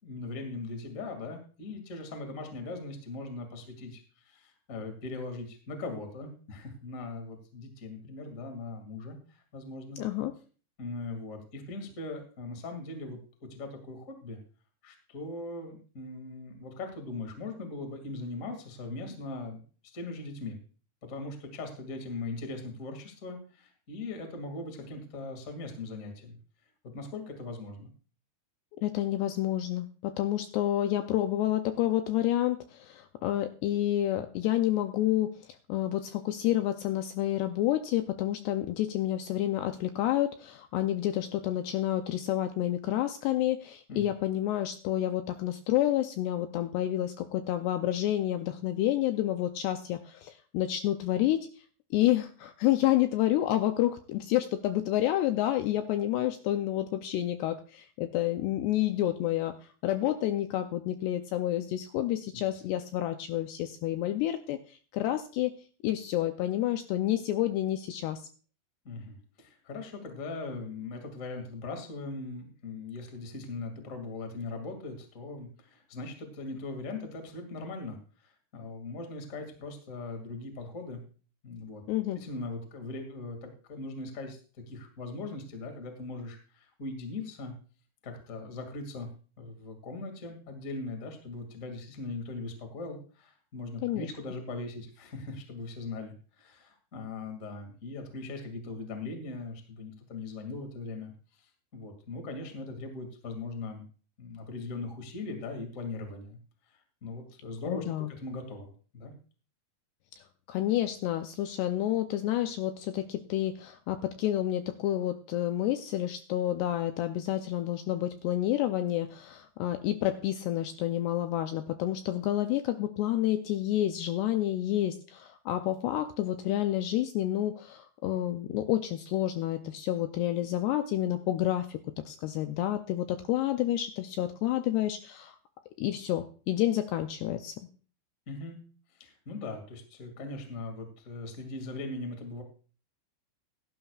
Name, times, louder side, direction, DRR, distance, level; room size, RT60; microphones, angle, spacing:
voice 1, 0.0-10.0 10.8-14.4 14.8-19.6 19.9-20.6 21.0-26.3 26.9-27.9 43.9-44.1 68.8-81.0 81.4-81.8 82.1-84.4 84.7-87.5 88.0-89.1 89.4-103.8 104.2-106.4 106.7-109.1 138.3-138.6 138.9-142.4, left 3 dB, 40° left, 5 dB, 1.0 m, -40 dB
voice 2, 10.0-10.3 28.8-35.4 35.7-51.5 51.9-65.5 65.8-68.3 81.9-82.2 93.8-94.1 107.6-108.1 110.2-135.4 135.8-137.6, left 13 dB, 80° left, 7 dB, 2.4 m, -29 dB
16.5 x 11.5 x 2.4 m, 0.39 s
omnidirectional pair, 5.4 m